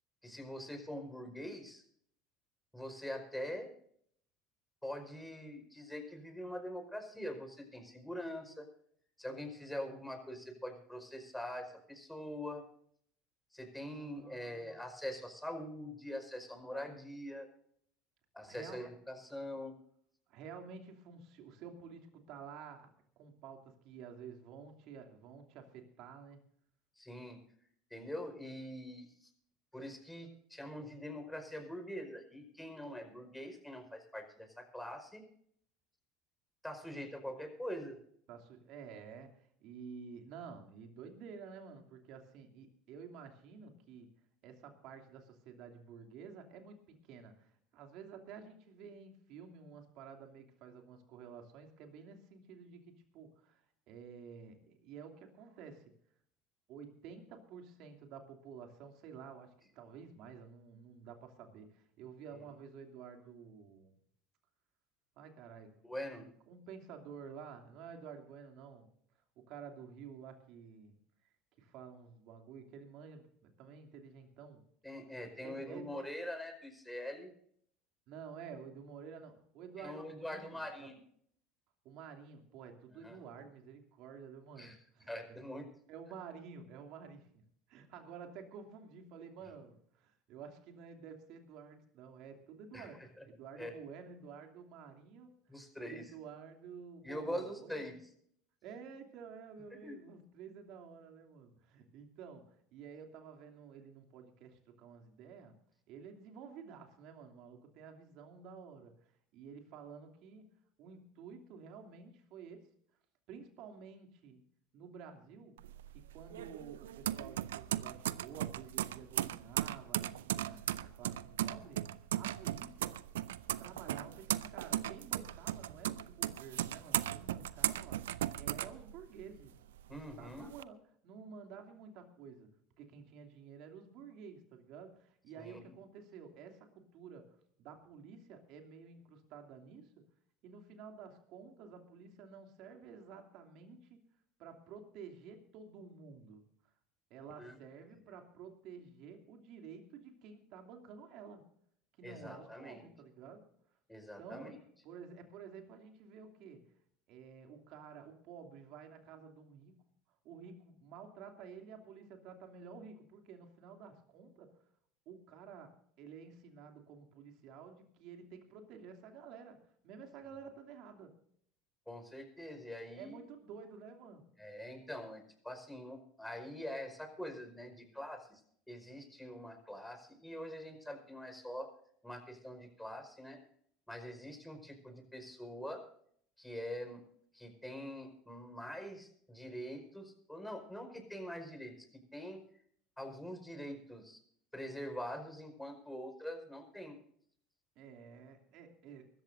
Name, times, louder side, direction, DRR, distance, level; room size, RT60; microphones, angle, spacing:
voice 1, 0.2-1.8 2.7-3.7 4.8-8.6 9.2-12.6 13.5-17.5 18.3-19.7 27.0-27.4 27.9-29.3 29.7-35.2 36.6-38.0 62.3-62.4 65.8-66.2 74.8-77.3 79.8-81.0 83.0-83.2 84.6-84.8 85.1-85.7 92.7-92.9 93.6-93.7 95.5-96.1 97.0-97.9 99.7-100.0 129.9-130.5 135.4-135.6 147.4-147.5 152.0-152.9 153.9-154.6 171.9-173.2 174.4-178.4 178.7-181.7 182.0-183.4 183.9-185.8 186.4-187.1 187.3-191.9 192.1-192.4 193.0-194.2 194.5-197.0, equal, 5° left, 4 dB, 5.1 m, -44 dB
voice 2, 13.9-14.8 18.5-18.9 20.3-26.4 38.3-44.1 44.4-55.9 56.7-64.0 65.2-65.8 66.2-68.9 69.4-71.0 71.6-74.6 75.4-76.1 78.1-80.9 81.8-85.4 85.9-87.4 87.7-95.3 95.8-97.9 98.6-105.5 105.9-109.0 109.3-110.5 110.8-112.7 113.3-114.4 114.7-115.6 115.9-121.9 122.1-123.0 123.6-128.0 128.4-129.6 129.9-130.8 131.0-132.5 132.8-140.0 140.4-144.0 144.4-146.4 147.1-151.4 152.0-153.5 154.2-156.7 157.1-159.8 160.2-164.5 165.1-171.2 172.9-174.3 197.8-199.1, right 6 dB, 60° right, 4 dB, 2.8 m, -51 dB
sound 1, 115.6-129.4 129.8-130.6, right 13 dB, 85° right, 0.4 m, -37 dB
24.0 x 13.5 x 2.7 m, 0.65 s
hypercardioid pair, 80°, 0 cm